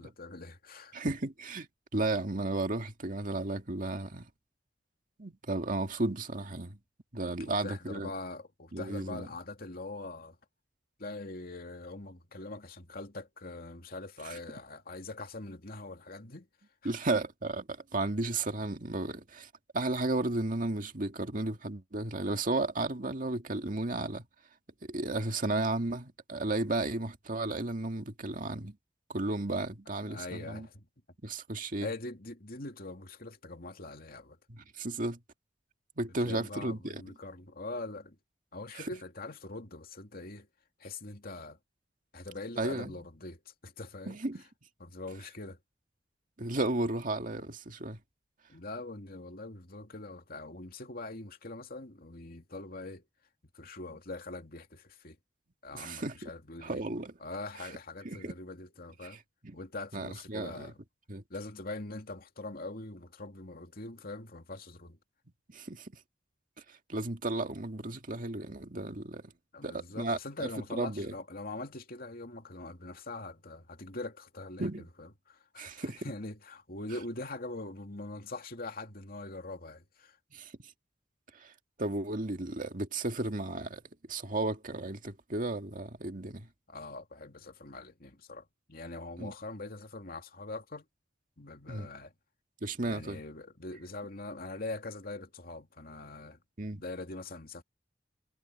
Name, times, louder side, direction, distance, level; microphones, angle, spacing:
voice 1, 0.0-0.9 7.4-10.4 11.0-16.5 16.8-16.9 30.1-30.9 31.8-34.4 36.2-38.2 38.5-40.5 40.8-41.6 42.1-44.2 44.8-45.6 48.5-53.0 53.5-55.2 55.6-56.8 57.2-59.2 59.5-60.8 61.3-65.0 69.5-80.2 86.7-90.8 91.4-92.1 92.8-96.4 96.7-97.6, left 2 dB, 55° left, 2.6 m, -43 dB
voice 2, 0.9-1.7 1.9-4.3 5.2-6.8 7.1-8.1 8.7-9.3 14.2-14.4 16.8-24.2 24.8-28.8 29.1-30.7 31.2-31.9 34.5-35.2 36.0-37.0 38.7-38.9 42.6-43.0 44.1-44.4 46.4-48.0 55.7-56.3 56.6-57.1 57.6-57.7 58.0-58.3 59.0-59.2 59.4-59.6 59.9-60.7 61.1-61.2 65.5-65.9 66.7-69.3 69.6-71.1 74.6-74.9 75.6-76.1 80.3-80.5 81.3-81.5 81.8-83.8 84.1-86.5 89.2-89.3 91.7-91.9 92.6-93.2 96.6-96.8, right 2 dB, 50° right, 2.1 m, -34 dB
head